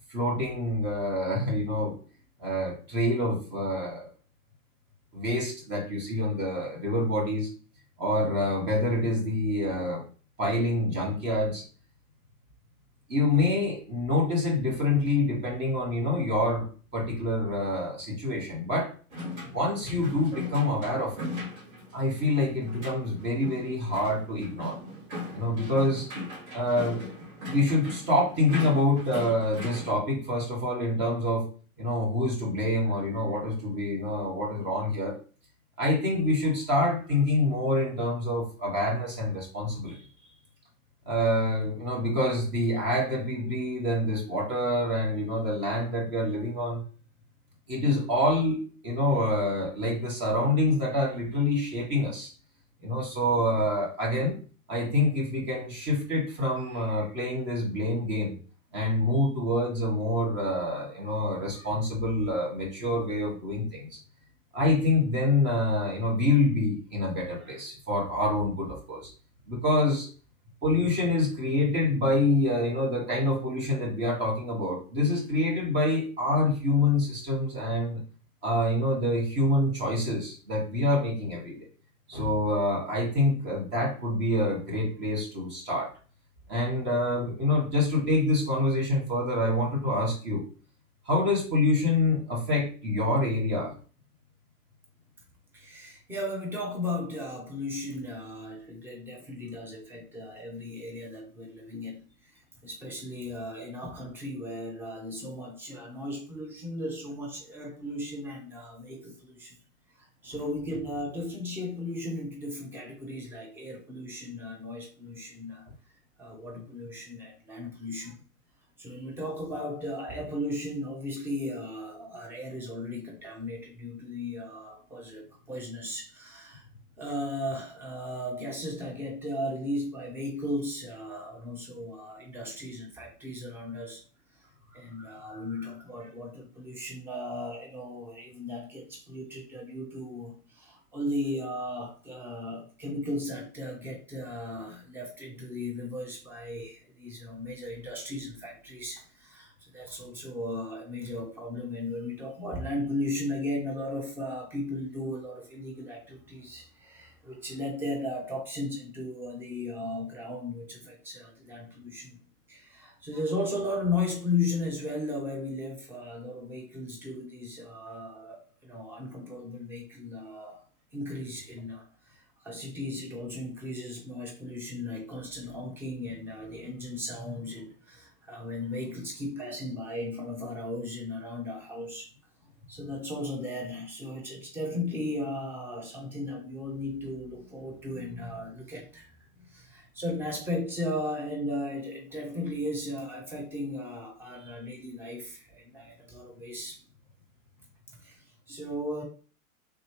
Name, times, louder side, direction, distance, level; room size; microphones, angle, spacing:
voice 1, 0.1-2.0 2.4-4.1 5.1-7.5 8.0-10.0 10.4-11.6 13.1-18.9 19.5-21.3 21.9-24.8 25.3-26.1 26.5-27.0 27.5-31.5 31.8-35.2 35.8-40.0 41.1-46.8 47.7-52.3 52.8-54.4 54.7-58.4 58.7-64.0 64.5-69.1 69.5-70.1 70.6-78.0 78.4-81.7 82.1-85.9 86.5-90.4 91.1-93.7 135.0-135.4, left 1 dB, 25° right, 1.2 m, -26 dB
sound 1, 19.1-29.9, left 1 dB, 50° right, 2.0 m, -39 dB
voice 2, 95.5-102.3 102.6-109.6 110.0-115.7 116.2-118.2 118.8-126.6 127.0-134.0 134.7-162.2 162.5-170.6 170.9-171.8 172.4-182.1 182.7-196.8 198.0-199.0, left 1 dB, 5° right, 0.7 m, -36 dB
3.5 x 2.7 x 3.1 m
figure-of-eight pair, 100°, 44 cm